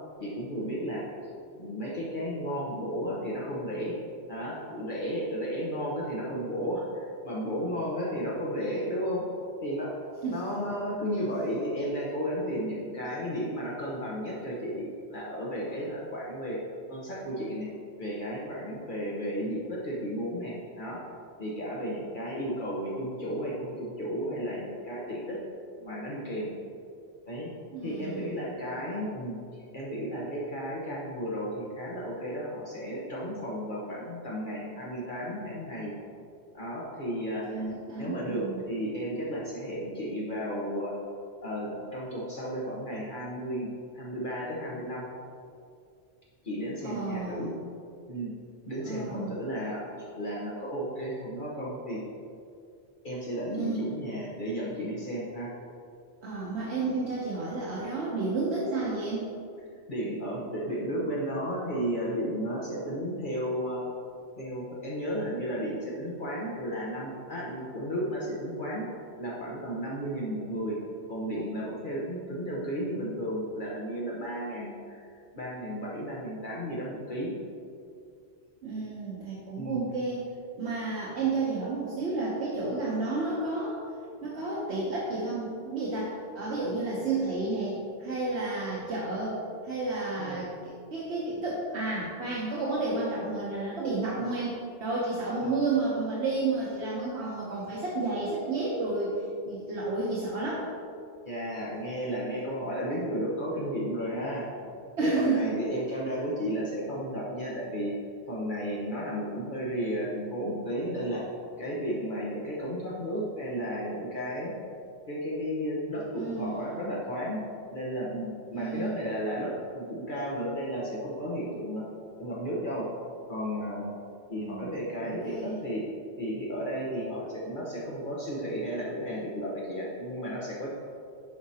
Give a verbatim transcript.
Chị cũng vừa biết là mấy cái trái ngon bổ á, thì nó không rẻ đó, rẻ rẻ ngon á, thì nó không bổ mà bổ ngon á, thì nó không rẻ, đúng không? Thì nó nó nó nó cứ như vậy, thì em đang cố gắng tìm những cái điểm mà nó cân bằng nhất cho chị, là ở về cái khoản về ngân sách của chị này, về cái khoản về về diện tích cho chị muốn nè đó, thì cả về những cái yêu cầu về dung chủ hay không dung chủ, hay là những cái tiện ích mà nó đi kèm đấy. Thì em nghĩ là cái ừm, em nghĩ là cái cái căn vừa rồi thì khá là ok đó, họ sẽ trống phòng vào khoảng tầm ngày hai mươi tám tháng này đó. Thì à, nếu mà được thì em chắc là sẽ hẹn chị vào ờ, trong tuần sau, với khoảng ngày hai mươi hai mươi ba đến hai mươi lăm, chị đến xem nhà thử. Ờ, ừ, đến xem phòng ờ, thử là là nó có ok không, có không thì em sẽ là người chủ ừm. nhà để dẫn chị đi xem ha. Ờ, mà em cho chị hỏi là ở đó điện nước tính sao vậy em? Điện ở điện, điện nước bên đó thì ờ, điện nó sẽ tính theo ờ, theo em nhớ là như là điện sẽ tính khoáng là năm à, của nước nó sẽ tính khoáng là khoảng tầm năm mươi nghìn một người, còn điện là theo tính, tính theo ký thì bình thường là hình như là ba ngàn ba ngàn bảy ba ngàn tám gì đó một ký. Ừm, thì cũng ok. Ừ. Mà em cho chị hỏi một xíu là cái chỗ gần đó nó có nó có tiện ích gì không? Cái gì ta? Ở ví dụ như là siêu thị nè, hay là chợ, hay là cái cái cái, cái à khoan, có một vấn đề quan trọng là, là nó có điện ngập không em? Rồi chị sợ mùa mưa mà mà đi mà chị làm văn phòng mà còn phải xách giày, xách dép rồi thì lội chị sợ lắm. Chà, nghe là nghe câu hỏi là biết người được có kinh nghiệm rồi ha. Cái phần này thì em cam đoan với chị là sẽ không ngập nha, tại vì phần này nó là một cũng hơi rìa thành phố một tí, nên là cái việc mà những cái cống thoát nước hay là những cái cái cái, cái đất của họ á, rất là thoáng, nên là mà cái đất này là, là đất cũng cao nữa, nên là sẽ không có hiện tượng là ngập nước đâu. Còn à, chị hỏi về cái Ok. tiện ích thì thì thì ở đây thì họ sẽ nó sẽ không có siêu thị hay là cửa hàng tiện lợi chị ạ, nhưng mà nó sẽ có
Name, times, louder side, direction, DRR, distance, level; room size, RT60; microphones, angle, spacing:
voice 1, 0.2-1.1 1.5-4.0 4.3-9.2 9.6-10.0 10.3-16.6 16.9-17.7 18.0-21.0 21.4-25.4 25.8-26.5 27.3-27.5 27.8-35.9 36.5-37.7 38.0-40.9 41.4-43.7 43.9-45.1 46.4-47.5 48.1-48.3 48.7-49.8 50.2-52.0 53.0-55.5 59.9-63.8 64.4-68.9 69.2-70.8 71.1-77.3 79.6-79.9 90.2-90.4 95.4-95.5 101.2-104.7 105.0-107.9 108.3-111.2 111.6-114.5 115.1-117.4 117.7-121.8 122.2-122.9 123.3-123.9 124.3-125.9 126.2-130.7, equal, 50° left, -5 dB, 1.2 m, -33 dB
voice 2, 27.7-28.6 37.5-38.6 46.8-47.5 48.8-49.4 53.5-53.9 56.2-59.2 78.6-80.2 80.6-83.8 84.2-99.2 99.5-100.7 105.0-105.5 116.2-116.9 118.5-119.2 124.4-124.7 125.0-125.6, right 3 dB, 80° right, -6 dB, 1.2 m, -31 dB
11.0 x 4.8 x 2.8 m, 2.4 s
omnidirectional pair, 1.1 m